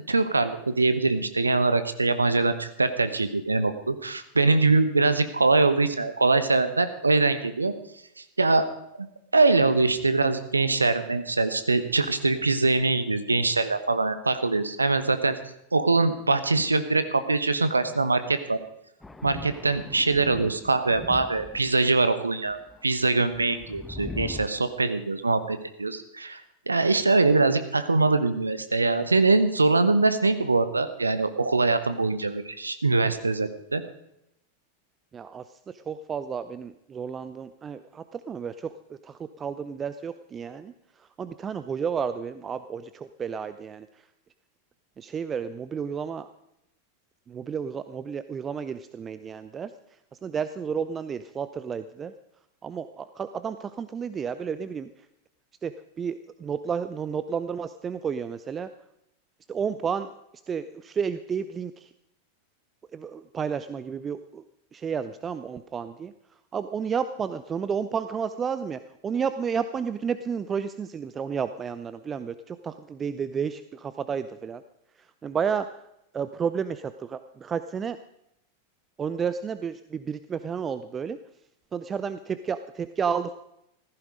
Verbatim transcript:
Türk ağırlıklı diyebilirim işte. Genel olarak işte yabancılar, Türkler tercih ediyor okulu. Benim gibi birazcık kolay olduğu için, kolay sevenler o yüzden geliyor. Ya öyle oluyor işte birazcık gençler, gençler işte çıkışta bir pizza yemeye gidiyoruz gençlerle falan takılıyoruz. Hemen zaten okulun bahçesi yok, direkt kapıyı açıyorsun, karşısında market var. Marketten bir şeyler alıyoruz, kahve, mahve, pizzacı var okulun yanında. Pizza gömmeye gidiyoruz, gençler sohbet ediyoruz, muhabbet ediyoruz. Ya işte öyle birazcık takılmalı bir üniversite ya. Senin zorlandığın ders neydi bu arada? Yani okul hayatın boyunca böyle üniversite özellikle. Ya aslında çok fazla benim zorlandığım, hani hatırlamıyorum, böyle çok takılıp kaldığım bir ders yoktu yani. Ama bir tane hoca vardı benim. Abi hoca çok belaydı yani. Şey verdi, mobil uygulama mobil, uygula- mobil uygulama geliştirmeydi yani ders. Aslında dersin zor olduğundan değil, Flutter'laydı ders. Ama a- adam takıntılıydı ya, böyle ne bileyim, işte bir notla, no- notlandırma sistemi koyuyor mesela. İşte on puan işte şuraya yükleyip link paylaşma gibi bir şey yazmış, tamam mı, on puan diye. Abi onu yapmadan, normalde on puan kırması lazım ya. Onu yapmıyor, yapmayınca bütün hepsinin projesini sildi mesela, onu yapmayanların falan böyle. Çok takıntılı değil de değişik bir kafadaydı falan. Yani bayağı e, problem yaşattı. Birkaç sene onun dersinde bir, bir birikme falan oldu böyle. Sonra dışarıdan bir tepki tepki aldı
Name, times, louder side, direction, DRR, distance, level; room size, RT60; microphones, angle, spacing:
voice 1, 0.1-7.7 8.2-8.7 9.0-9.1 9.3-15.4 15.7-18.6 19.2-22.6 22.8-26.4 26.7-33.8, right 3 dB, 80° right, 11 dB, 1.1 m, -23 dB
Thunder, 19.0-22.0 22.5-24.5, left 3 dB, 10° left, 0.9 m, -40 dB
voice 2, 35.1-44.1 45.0-46.3 47.3-52.1 52.6-55.1 55.6-58.7 59.5-60.1 60.5-61.9 62.9-64.4 64.7-74.6 74.9-75.8 76.1-78.0 79.0-81.2 81.7-83.3, right 6 dB, 20° right, 12 dB, 0.6 m, -32 dB
15.5 x 14.5 x 5.1 m, 0.80 s
figure-of-eight pair, 90°, 0 cm